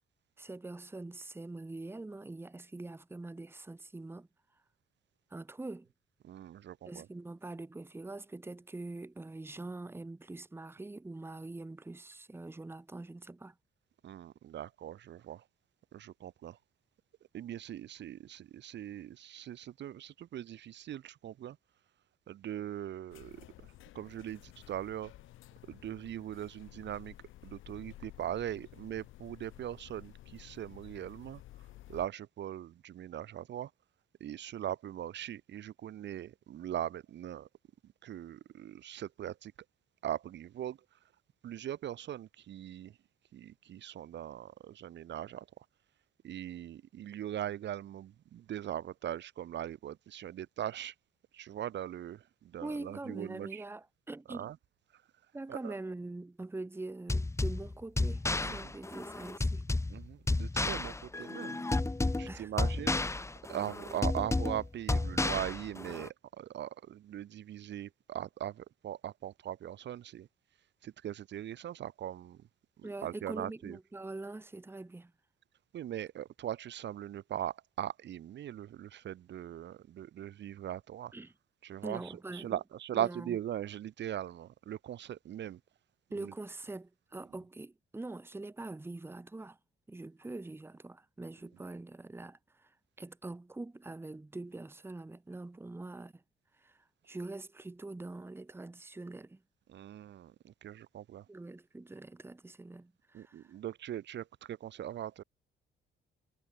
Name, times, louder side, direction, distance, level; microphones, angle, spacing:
voice 1, 0.4-4.3 5.3-5.9 6.8-13.5 52.6-54.5 55.3-59.6 62.3-62.5 62.8-63.0 72.8-75.1 81.1-81.3 81.8-82.6 82.9-83.4 86.1-89.6 89.9-96.2 96.6-99.4 101.3-103.5, right 2 dB, 10° right, 1.0 m, -44 dB
voice 2, 6.2-7.1 14.0-15.4 15.9-16.6 17.3-21.6 22.3-23.4 23.9-25.1 25.7-27.2 27.4-31.4 31.9-33.7 34.2-37.5 38.0-39.5 40.0-40.8 41.4-43.0 43.3-45.5 46.2-50.9 51.3-53.6 54.3-54.6 54.9-55.0 55.5-55.7 58.4-58.7 59.9-61.7 62.2-63.0 63.5-70.3 70.8-72.4 72.8-73.8 75.7-81.1 81.6-85.6 86.2-86.3 99.7-101.2 103.1-105.2, right 11 dB, 65° right, 1.0 m, -40 dB
sound 1, 23.1-32.1, left 15 dB, 85° left, 2.0 m, -54 dB
sound 2, 57.1-66.1, left 2 dB, 15° left, 1.3 m, -32 dB
cardioid pair, 90°, 20 cm